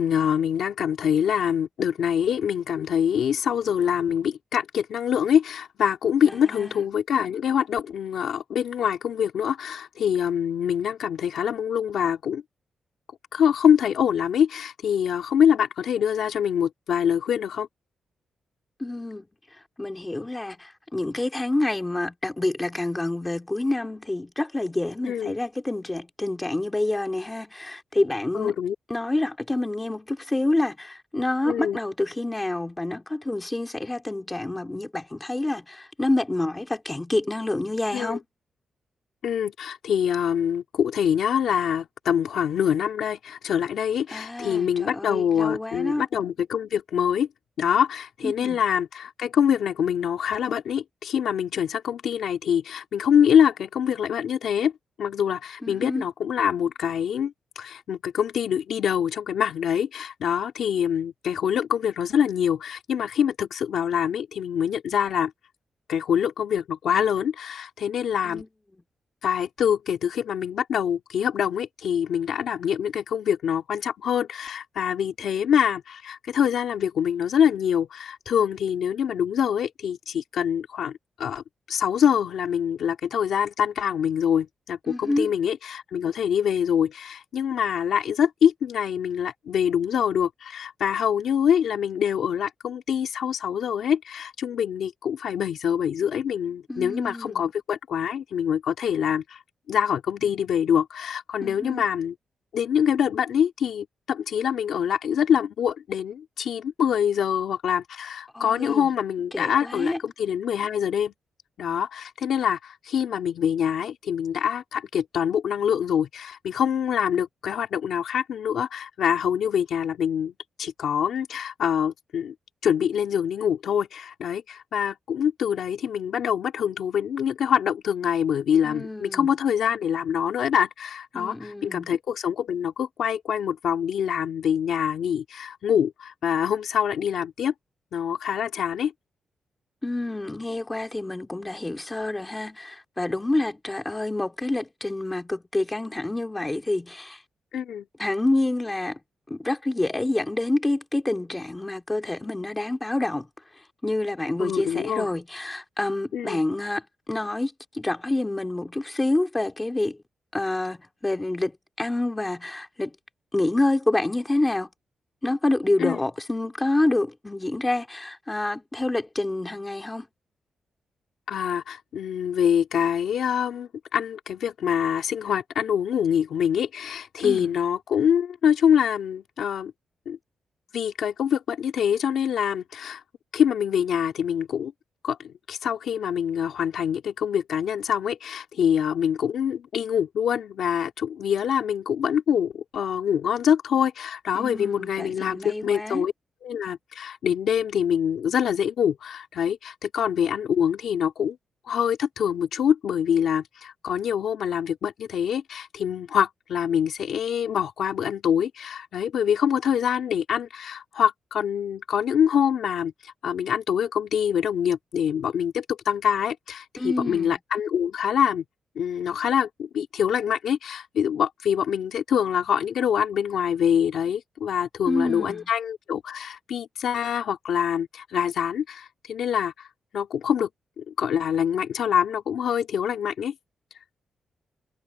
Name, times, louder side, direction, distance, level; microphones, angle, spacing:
voice 1, 0.0-12.4 13.3-17.7 25.1-25.3 28.3-28.7 31.5-31.8 37.9-38.2 39.2-47.3 47.6-54.7 55.0-65.3 65.9-68.4 69.2-99.4 99.7-102.1 102.5-111.1 111.6-120.3 120.6-122.3 122.6-137.5 137.9-138.9 147.5-147.9 154.4-155.1 156.1-156.4 165.8-166.0 171.3-179.7 180.1-180.2 180.7-183.0 183.3-184.7 185.0-196.1 196.4-201.4 201.6-218.4 218.8-229.7 229.9-230.5 230.8-233.3, left 8 dB, 75° left, 2.1 m, -25 dB
voice 2, 6.3-6.8 18.8-19.3 19.5-28.6 28.9-38.2 44.1-46.0 48.2-48.6 55.6-56.0 68.2-68.5 84.9-85.3 96.7-97.4 101.4-101.8 108.3-108.9 109.3-110.0 128.6-129.3 131.1-131.9 139.8-147.2 148.0-149.0 149.3-160.0 160.3-163.0 163.3-164.7 165.2-170.1 177.2-177.6 194.3-196.1 216.8-217.4 224.9-225.5, left 2 dB, 15° left, 3.5 m, -28 dB
wide cardioid pair, 165°, 0 cm